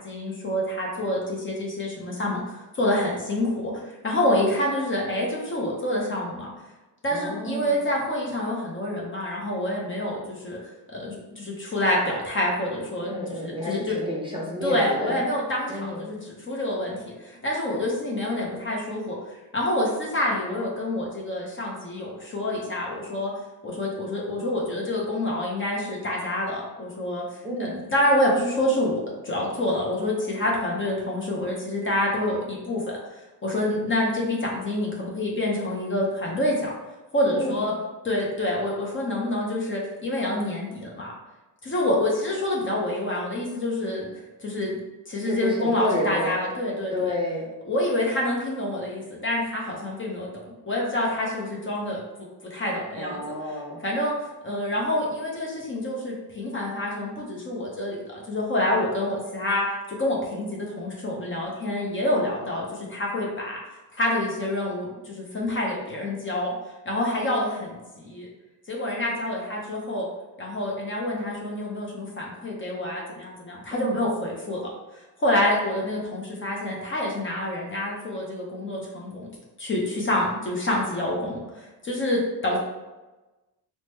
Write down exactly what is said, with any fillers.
经说他做这些这些什么项目做得很辛苦，然后我一看就是，哎，这不是我做的项目吗？但是因为在会议上有很多人嘛，然后我也没有就是呃，就是出来表态，或者说就嗯，你还是是就是就挺给你上司对，面子的。我也没有当场就嗯。是指出这个问题，但是我就心里面有点不太舒服。然后我私下里我有跟我这个上级有说一下，我说我说我说我说我觉得这个功劳应该是大家的，我说嗯，嗯。当然我也不是说是我主要做的，我说其他团队的同事，我说其实大家都有一部分，我说那这笔奖金你可不可以变成一个团队奖？或者嗯。说对对，我我说能不能就是因为也要年底了嘛，就是我我其实说得比较委婉，我的意思就是就是其实这个这就是你功劳是大个人的，家的，对对对。对。我以为他能听懂我的意思，但是他好像并没有懂，我也不知道他是不是装得不不太懂的样子。哦。反正呃，然后因为这个事情就是频繁发生，不只是我这里的，就是后来我跟我其他就跟我平级的同事，我们聊天也有聊到，就是他会把他的一些任务就是分派给别人交，然后还要得很急。结果人家交给他之后，然后人家问他说：“你有没有什么反馈给我啊？怎么样怎么样？”他就没有回复了。后来我的那个同事发现，他也是拿了人家做这个工作成果去去向就是上级邀功，就是导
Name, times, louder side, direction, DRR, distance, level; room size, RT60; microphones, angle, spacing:
voice 1, 0.0-6.5 7.0-13.1 13.4-13.9 14.6-17.0 17.2-19.2 19.5-23.3 23.6-27.2 27.6-32.8 33.4-36.7 37.1-37.7 38.0-41.1 41.6-44.1 44.4-44.7 45.1-46.9 47.7-50.3 50.7-52.0 52.5-53.2 53.8-54.1 54.4-59.7 60.0-63.6 63.9-66.5 66.9-67.7 67.9-68.3 68.7-70.1 70.4-74.6 75.2-79.3 79.6-81.4 81.8-82.6, left 1 dB, 30° left, -3 dB, 0.7 m, -27 dB
voice 2, 7.1-7.8 13.0-15.1 15.7-16.0 27.4-27.8 37.3-37.7 45.2-46.3 46.9-47.5 52.9-53.8 73.7-74.0, left 1 dB, 10° right, -4 dB, 0.7 m, -29 dB
3.0 x 2.1 x 3.3 m, 1.1 s
cardioid pair, 110°, 42 cm